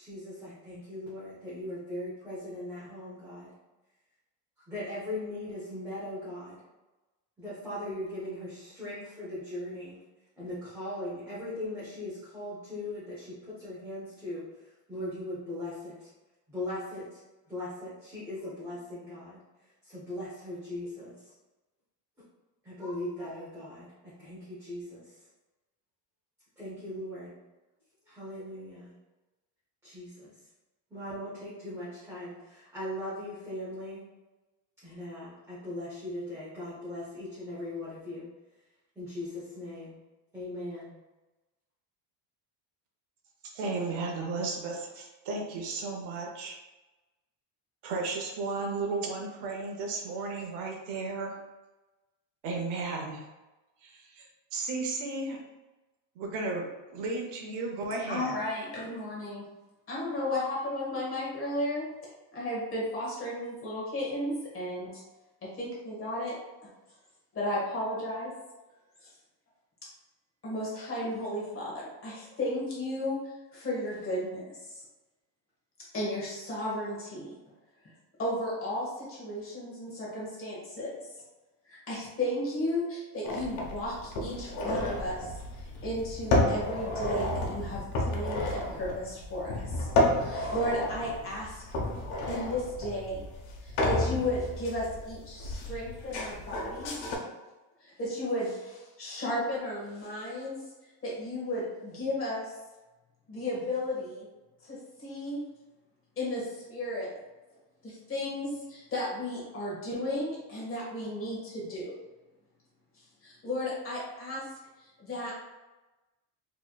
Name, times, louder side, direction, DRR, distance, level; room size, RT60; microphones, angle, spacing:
voice 1, 0.0-3.5 4.7-6.6 7.4-10.0 10.4-16.1 16.5-17.2 17.5-19.4 19.8-21.3 22.6-25.2 26.6-27.3 28.1-28.9 29.8-30.3 30.9-34.1 34.8-38.3 39.0-40.0 40.3-41.0, left 1 dB, 5° right, -10 dB, 0.6 m, -39 dB
voice 2, 43.4-46.6 47.8-51.4 52.4-53.2 53.8-55.4 56.2-58.4, right 3 dB, 55° right, 1 dB, 0.7 m, -34 dB
voice 3, 58.1-59.4 59.9-61.9 62.3-65.0 65.4-66.4 67.3-68.3 70.4-73.2 73.5-74.7 75.9-77.3 78.2-81.0 81.7-85.3 85.5-89.9 90.1-91.8 92.3-93.3 93.6-97.0 97.8-100.6 101.0-102.5 103.3-104.3 104.6-105.4 106.2-107.2 107.8-111.9 113.2-114.4 115.0-115.3, left 1 dB, 25° left, -5 dB, 1.1 m, -34 dB
sound 1, 83.2-97.2, left 1 dB, 90° left, 0.9 m, -31 dB
4.2 x 2.9 x 2.2 m, 1.1 s
cardioid pair, 175°, 48 cm